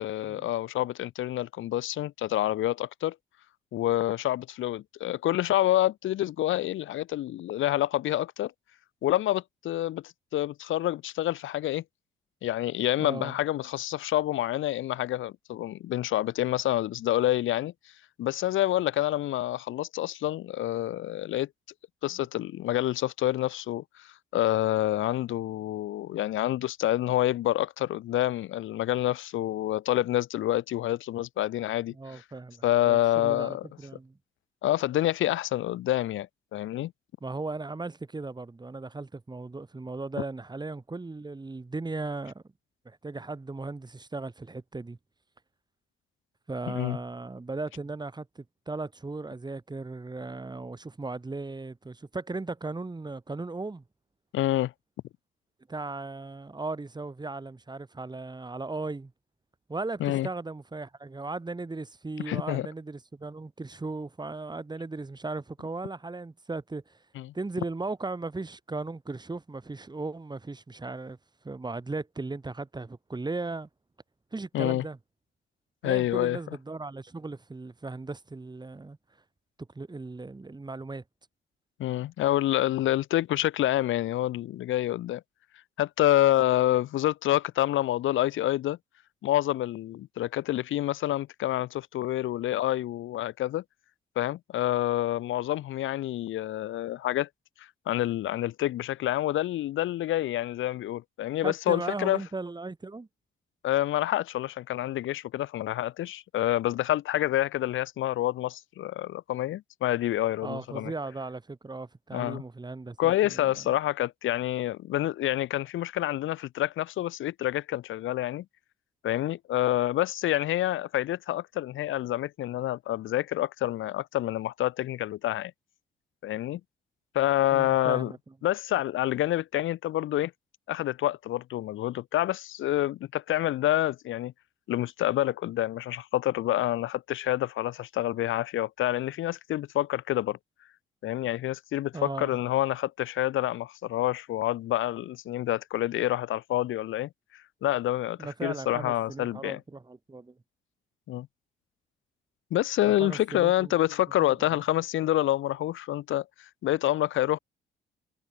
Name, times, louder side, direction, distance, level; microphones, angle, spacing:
voice 1, 0.0-3.2 3.7-8.5 9.0-11.8 12.4-17.7 18.2-21.5 22.0-32.2 32.6-33.6 34.6-36.3 36.5-36.9 46.7-47.0 54.3-54.7 60.0-60.3 62.3-62.7 67.2-67.3 74.5-74.8 75.8-76.4 81.8-85.2 85.8-88.8 89.2-93.6 94.2-97.3 97.9-102.2 103.6-110.9 112.1-112.4 113.0-118.5 119.0-125.5 126.2-126.6 127.1-128.1 128.4-130.3 130.7-134.3 134.7-140.4 141.0-147.1 147.6-149.6 151.1-151.3 152.5-157.4, left 14 dB, 80° left, 1.7 m, -27 dB
voice 2, 13.0-13.4 22.1-22.2 31.9-34.2 37.2-42.4 42.8-45.0 46.5-53.8 55.7-59.1 59.7-67.0 67.3-71.2 71.4-73.7 74.3-75.0 75.8-79.0 79.7-81.0 101.4-103.1 110.4-113.7 127.5-128.2 141.9-142.3 148.2-150.4 152.8-153.7 154.2-154.4, right 3 dB, 20° right, 6.6 m, -37 dB
cardioid pair, 90°, 20 cm